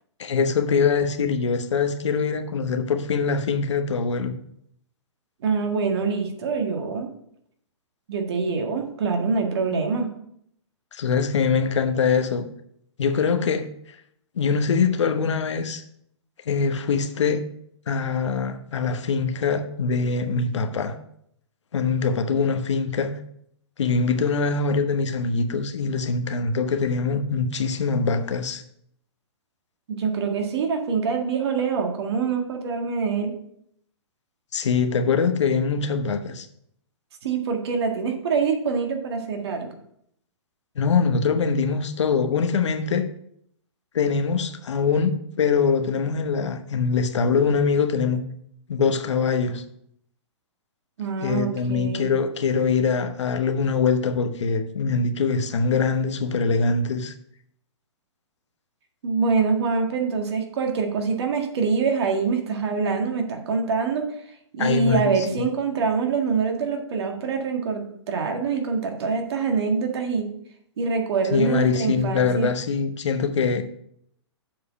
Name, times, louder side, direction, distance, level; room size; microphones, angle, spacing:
voice 1, 0.2-4.4 10.9-12.5 13.0-13.7 14.4-15.8 16.5-17.4 17.9-21.0 21.7-23.1 23.8-28.6 34.5-36.5 40.8-43.1 43.9-48.2 48.7-49.6 51.2-57.1 64.6-65.5 71.3-73.6, left 5 dB, 75° left, 1.0 m, -23 dB
voice 2, 5.4-7.1 8.1-10.1 29.9-33.3 37.2-39.7 51.0-52.2 59.0-64.1 64.5-70.3 70.8-72.5, right 5 dB, 60° right, 1.8 m, -25 dB
7.5 x 4.8 x 5.7 m
hypercardioid pair, 130°, 15 cm